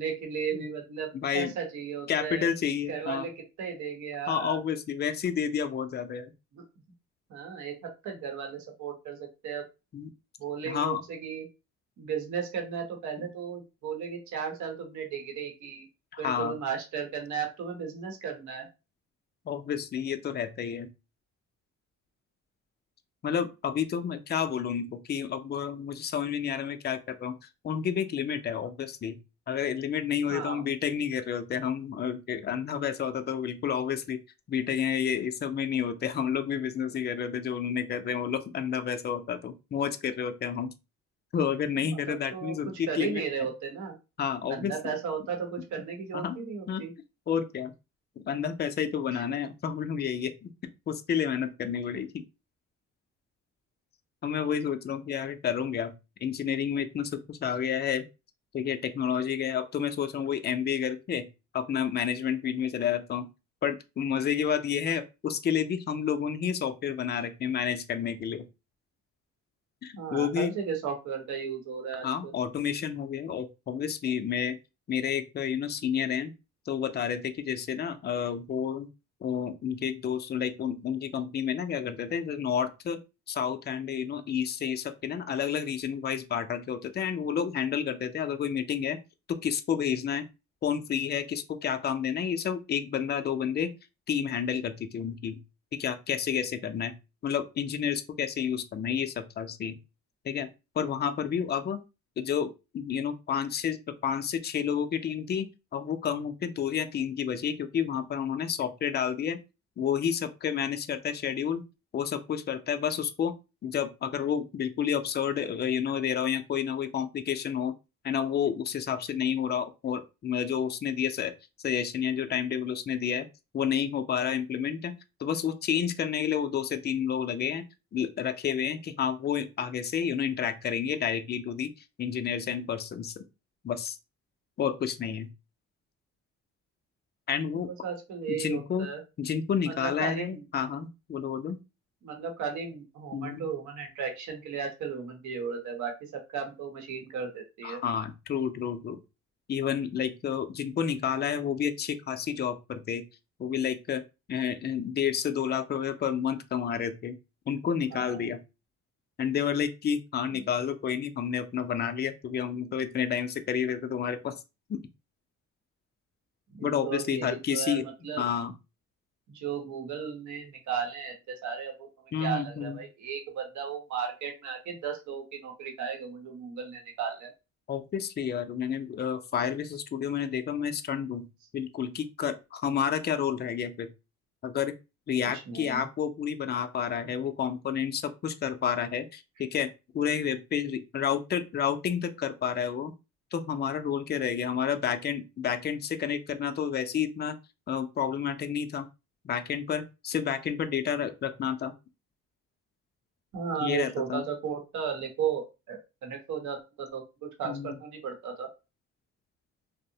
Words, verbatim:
के लिए भी मतलब भाई पैसा चाहिए होता है, कैपिटल चाहिए। घर हाँ वाले कितना ही देंगे हाँ यार। ऑब्वियसली वैसे ही दे दिया बहुत ज्यादा है। हाँ एक हद तक घर वाले सपोर्ट कर सकते हैं। अब बोलेंगे हाँ तुमसे कि बिजनेस करना है तो पहले तो बोलेंगे चार साल तुमने डिग्री की, फिर तुम्हें हाँ मास्टर करना है, अब तुम्हें बिजनेस करना है। ऑब्वियसली ये तो रहता ही है। मतलब अभी तो मैं क्या बोलूँ उनको कि अब मुझे समझ में नहीं आ रहा मैं क्या कर रहा हूँ। उनकी भी एक लिमिट है ऑब्वियसली। अगर लिमिट नहीं होती तो हम हाँ बीटेक नहीं कर रहे होते हम। अ, अंधा पैसा होता तो बिल्कुल ऑब्वियसली बीटेक है ये इस सब में नहीं होते। हम लोग भी बिजनेस ही कर रहे होते जो उन्होंने कर रहे हैं वो लोग। अंधा पैसा होता तो मौज कर रहे होते हैं हम। तो अगर नहीं कर हाँ, रहे दैट तो मीन्स कुछ उनकी एक कर ही नहीं लिमिट रहे है। होते ना। हाँ अंदर ऑब्वियसली। पैसा होता तो कुछ करने की हाँ जरूरत ही नहीं हाँ होती। और क्या। अंधा पैसा ही तो बनाना है प्रॉब्लम यही है। उसके लिए मेहनत करनी पड़ेगी। अब मैं वही सोच रहा हूँ कि आगे करूँ क्या। इंजीनियरिंग में इतना सब कुछ आ गया है ठीक है टेक्नोलॉजी का है। अब तो मैं सोच रहा हूँ वही एमबीए करके अपना मैनेजमेंट फील्ड में चला जाता हूँ। बट मजे की बात यह है उसके लिए भी हम लोगों ने ही सॉफ्टवेयर बना रखे हैं मैनेज करने के लिए। वो हाँ भी। हर जगह सॉफ्टवेयर का यूज हो रहा है हाँ आजकल। ऑटोमेशन हो गया ऑब्वियसली। मैं मेरे एक यू नो सीनियर हैं तो वो बता रहे थे कि जैसे ना अ, वो, वो उनके एक दोस्त लाइक उन, उनकी कंपनी में ना क्या करते थे north south and you know east से ये सब के ना अलग अलग रीजन वाइज बांट रखे होते थे। एंड वो लोग हैंडल करते थे अगर कोई मीटिंग है तो किसको भेजना है कौन फ्री है किसको क्या काम देना है ये सब एक बंदा दो बंदे टीम हैंडल करती थी उनकी कि क्या कैसे कैसे करना है। मतलब इंजीनियर्स को कैसे यूज करना है ये सब था सही ठीक है। पर वहां पर भी अब जो यू नो पांच से पांच से छह लोगों की टीम थी अब वो कम होकर दो या तीन की बची है क्योंकि वहां पर उन्होंने सॉफ्टवेयर डाल दिया है। वो ही सबके मैनेज करता है शेड्यूल वो सब कुछ करता है। बस उसको जब अगर वो बिल्कुल ही अपसर्ड यू नो दे रहा हो या कोई ना कोई कॉम्प्लिकेशन हो है ना वो उस हिसाब से नहीं हो रहा और जो उसने दिया सजेशन या जो टाइम टेबल उसने दिया है वो नहीं हो पा रहा इम्प्लीमेंट तो बस वो चेंज करने के लिए वो दो से तीन लोग लगे हैं ल- रखे हुए हैं कि हाँ वो आगे से यू नो इंटरेक्ट करेंगे directly to the engineers and persons बस। और कुछ नहीं है। एंड वो बस आजकल यही जिनको होता है। जिनको मतलब निकाला है। खाली हाँ हाँ बोलो बोलो। मतलब खाली ह्यूमन टू ह्यूमन इंटरेक्शन के लिए आजकल ह्यूमन की जरूरत है, बाकी सब काम तो मशीन कर देती है। हाँ true true true. Even like जिनको निकाला है वो भी अच्छी खासी जॉब करते वो भी लाइक डेढ़ से दो लाख रुपए पर मंथ कमा रहे थे उनको निकाल हाँ दिया। एंड दे वर लाइक कि हाँ निकाल दो कोई नहीं हमने अपना बना लिया क्योंकि हम तो इतने टाइम से कर ही रहे थे तुम्हारे पास। बट तो अब ऑब्वियसली हर यही तो किसी। है मतलब। हाँ जो गूगल ने निकाले हैं इतने सारे, अब वो तुम्हें क्या हम्म लग रहा है हम्म भाई एक बंदा वो मार्केट में आके दस लोगों की नौकरी खाएगा वो जो गूगल ने निकाले हैं। ऑब्वियसली यार मैंने फायरबेस स्टूडियो मैंने देखा मैं स्टन हूँ बिल्कुल कि कर, हमारा क्या रोल रह गया फिर। अगर कुछ रिएक्ट की नहीं। ऐप वो पूरी बना पा रहा है वो कंपोनेंट सब कुछ कर पा रहा है ठीक है पूरा एक वेब पेज राउटर राउटिंग तक कर पा रहा है वो तो हमारा रोल क्या रह गया। हमारा बैकएंड बैकएंड से कनेक्ट करना तो वैसे ही इतना प्रॉब्लमेटिक नहीं था। बैकएंड पर सिर्फ बैकएंड पर डेटा रखना था हाँ ये वो रहता था। छोटा सा कोड था लिखो कनेक्ट हो जाता था तो कुछ खास हम्म, करना नहीं पड़ता था।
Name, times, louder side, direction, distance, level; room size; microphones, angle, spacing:
voice 1, 0.0-1.1 1.3-2.5 2.9-3.3 3.6-4.6 6.5-6.6 7.3-9.6 10.4-11.5 12.0-15.8 16.2-18.7 30.3-30.6 42.1-42.6 42.9-43.9 44.5-46.9 49.1-49.2 70.0-72.3 137.7-139.0 139.7-140.4 142.0-147.8 157.9-158.2 166.5-168.2 169.3-171.9 172.2-177.3 185.5-185.9 203.3-208.5, right 7 dB, 75° right, 0.8 m, -35 dB
voice 2, 1.1-1.5 2.1-3.3 4.3-6.3 9.9-10.1 10.6-11.0 13.2-13.3 16.1-16.5 19.5-20.9 23.2-27.4 27.6-29.2 29.5-34.2 34.5-40.7 41.3-43.5 44.2-44.9 46.1-46.4 46.7-46.8 47.3-47.7 48.2-50.5 50.9-52.1 54.2-55.9 56.2-58.0 58.5-61.3 61.5-63.3 63.6-68.4 69.8-70.5 72.0-74.6 74.9-76.3 76.7-78.9 79.2-83.0 83.3-89.0 89.3-90.2 90.6-93.7 94.1-95.4 95.8-96.9 97.2-99.8 100.2-100.5 100.8-101.8 102.2-109.4 109.8-111.6 111.9-113.3 113.6-117.7 118.0-121.3 121.6-123.3 123.5-127.6 127.9-131.7 132.0-133.2 133.6-134.0 134.6-135.3 137.3-137.7 138.3-138.9 139.2-141.6 143.1-143.4 147.6-149.0 149.5-153.0 153.4-154.0 154.3-157.2 157.5-158.4 159.2-164.4 164.7-164.8 166.6-167.8 168.2-168.5 172.1-172.8 177.7-181.3 181.5-183.9 184.4-184.7 185.1-189.7 189.9-192.9 193.3-197.4 197.7-198.9 199.2-201.7 203.6-204.2 207.4-207.7, left 8 dB, 35° left, 0.4 m, -30 dB
2.7 x 2.0 x 2.6 m
cardioid pair, 90°, 30 cm